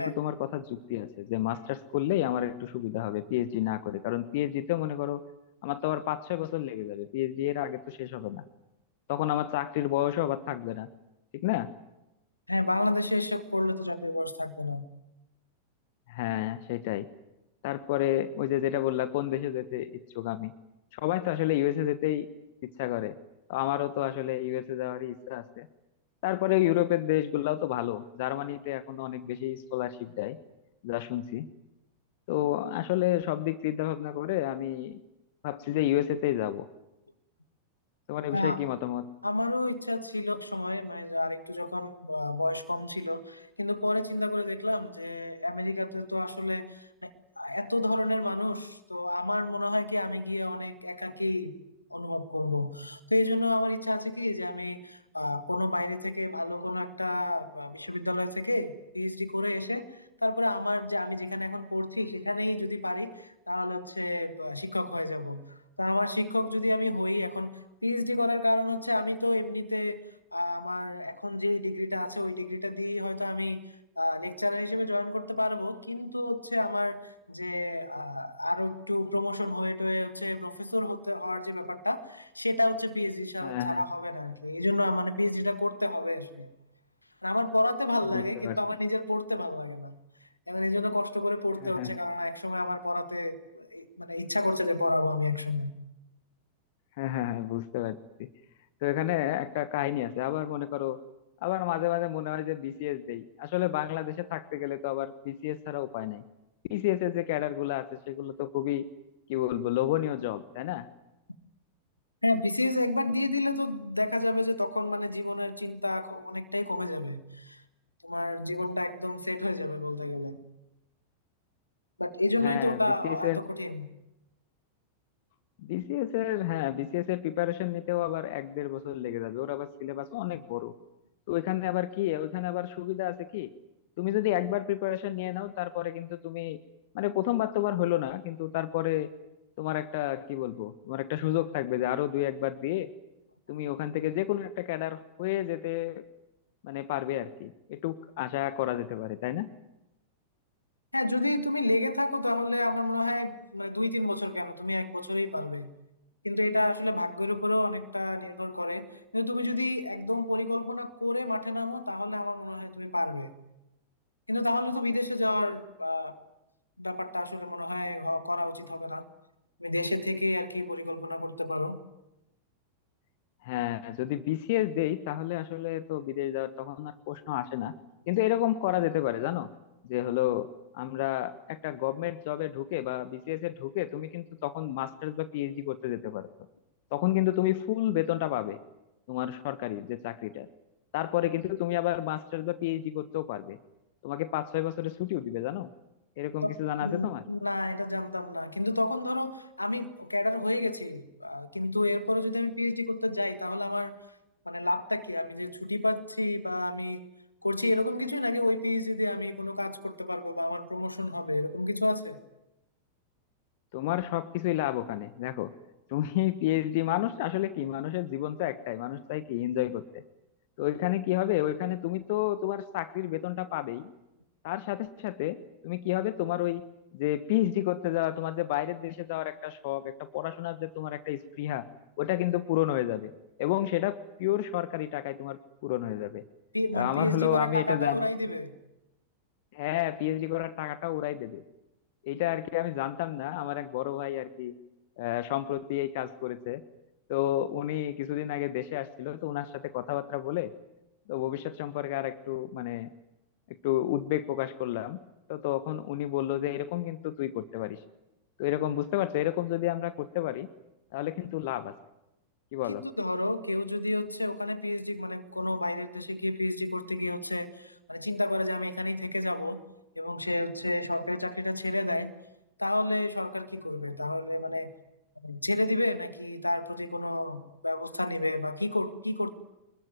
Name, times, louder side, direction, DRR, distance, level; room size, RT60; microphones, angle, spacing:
voice 1, 0.0-5.2 5.6-8.4 9.1-10.9 11.3-11.7 16.1-17.1 17.6-19.9 20.1-20.5 20.9-22.3 22.6-23.2 23.5-25.7 26.2-30.4 30.8-31.5 32.3-35.0 35.4-36.7 38.1-39.1 83.4-83.8 88.1-88.6 91.6-91.9 97.0-98.3 98.8-101.0 101.4-106.2 106.7-108.9 109.3-110.9 122.4-123.4 125.6-130.7 131.3-133.5 134.0-136.6 136.9-139.1 139.6-142.9 143.5-146.0 146.6-149.5 173.4-177.7 178.1-179.5 179.9-180.5 180.7-186.3 186.9-188.6 189.1-190.5 190.9-193.6 194.0-195.7 196.2-197.2 213.7-215.5 215.9-220.0 220.6-223.9 224.4-226.6 226.9-231.7 232.0-233.1 233.4-236.2 236.7-238.1 239.5-241.4 242.0-244.5 245.0-246.6 247.1-250.5 251.1-252.9 253.6-255.0 255.3-257.8 258.4-260.5 260.9-261.8 262.5-262.8, left 14 dB, 50° left, 15 dB, 1.2 m, -30 dB
voice 2, 12.5-14.8 38.3-38.6 39.2-47.1 47.4-51.5 51.9-59.9 60.2-65.4 65.8-67.5 67.8-70.0 70.3-73.6 74.0-86.5 87.2-89.9 90.5-95.7 112.2-117.6 118.0-120.4 122.0-123.9 150.9-155.7 156.2-163.3 164.3-166.2 166.8-169.0 169.6-171.8 196.4-196.5 196.8-203.9 204.5-207.0 207.4-212.2 236.5-238.5 262.7-269.6 270.0-272.1 272.6-274.7 275.2-279.3, left 2 dB, 85° left, 11 dB, 1.8 m, -30 dB
25.5 x 21.5 x 9.5 m, 0.91 s
figure-of-eight pair, 90°, 0 cm